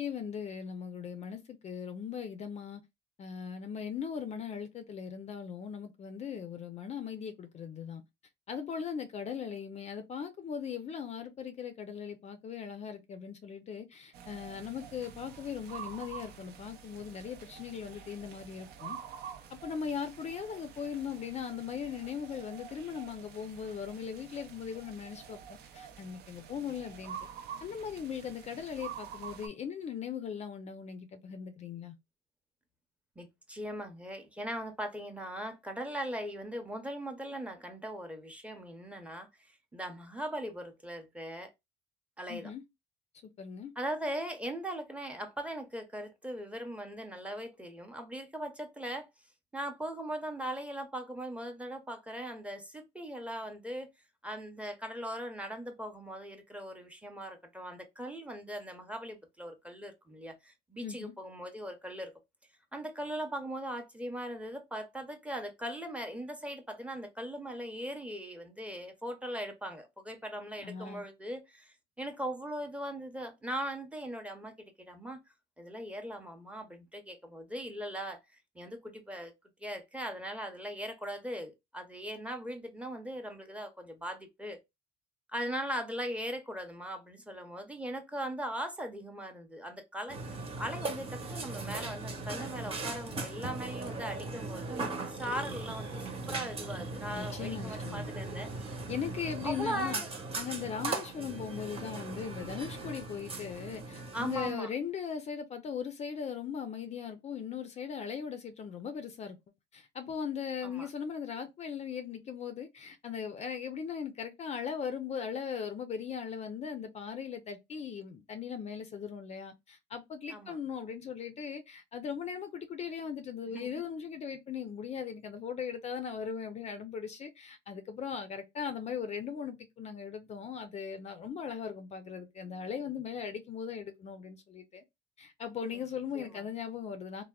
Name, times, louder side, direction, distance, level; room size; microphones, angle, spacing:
voice 1, 0.0-2.8 3.2-8.0 8.5-19.0 19.6-27.2 27.6-31.9 42.3-42.6 43.4-43.7 60.8-61.1 70.6-71.0 97.1-98.1 98.9-100.0 100.4-109.4 109.7-134.8 135.2-137.2, left 7 dB, 40° left, 0.4 m, -39 dB
sound 1, 14.1-29.5, right 8 dB, 70° right, 0.5 m, -48 dB
voice 2, 33.2-41.5 42.2-42.5 43.8-49.1 49.5-53.9 54.2-62.1 62.7-75.2 75.6-78.2 78.5-79.3 79.6-84.6 85.3-90.2 90.6-94.9 95.2-98.5 99.4-100.1 100.9-101.0 104.1-104.7 110.6-110.9 120.3-120.6 123.5-123.8 136.1-136.4, equal, 5° right, 0.6 m, -39 dB
Burping eructation, 90.1-104.5, right 3 dB, 35° right, 0.9 m, -39 dB
3.4 x 2.0 x 2.2 m
cardioid pair, 110°, 17 cm